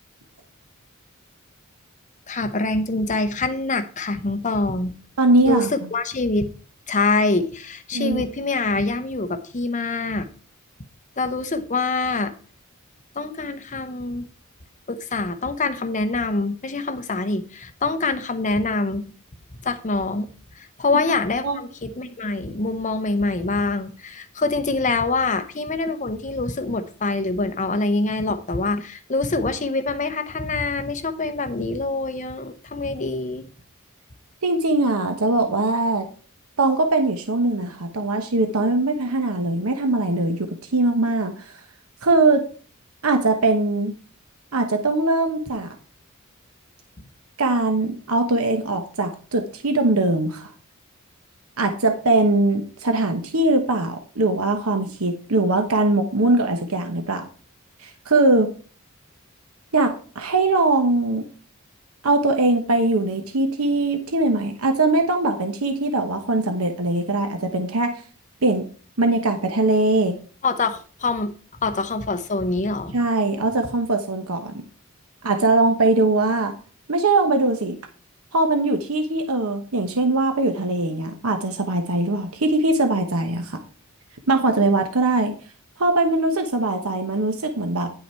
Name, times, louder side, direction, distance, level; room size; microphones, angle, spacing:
voice 1, 2.3-4.9 5.4-6.5 6.9-10.3 11.2-12.3 13.1-14.2 14.9-19.0 19.6-20.3 20.6-33.4 70.4-71.3 71.6-73.0, left 3 dB, 35° left, 0.8 m, -25 dB
voice 2, 5.2-5.7 7.9-8.2 21.4-21.6 34.4-36.1 36.6-41.5 42.0-42.5 43.0-43.9 44.5-45.7 47.4-50.5 51.6-57.3 57.8-58.5 59.7-61.3 62.0-68.0 68.4-68.7 69.0-70.2 72.9-74.6 75.2-76.5 76.9-77.8 78.3-83.6 84.3-85.3 85.8-87.9, right 2 dB, 80° right, 1.0 m, -21 dB
10.0 x 5.7 x 4.4 m
head